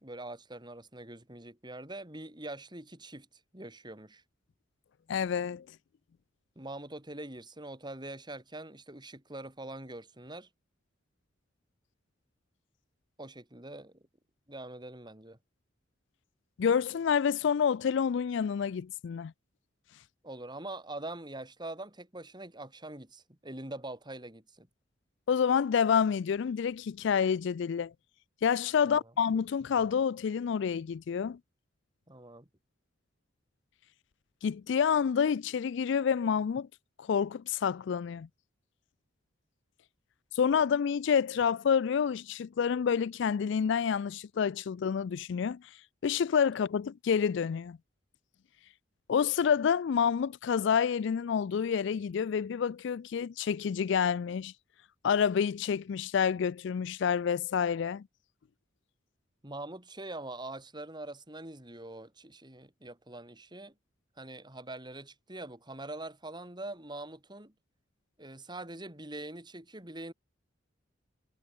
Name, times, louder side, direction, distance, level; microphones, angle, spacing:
voice 1, 0.0-3.3 3.5-4.2 6.6-10.5 13.2-14.0 14.5-15.4 20.2-24.7 28.8-29.0 32.1-32.5 59.4-63.7 64.2-67.5 68.2-70.1, right 2 dB, 25° right, 5.4 m, -43 dB
voice 2, 5.1-5.7 16.6-19.3 25.3-27.9 28.4-31.4 34.4-36.7 37.0-38.3 40.3-45.6 46.0-47.8 49.1-54.5 55.0-58.0, left 7 dB, 65° left, 0.4 m, -28 dB
head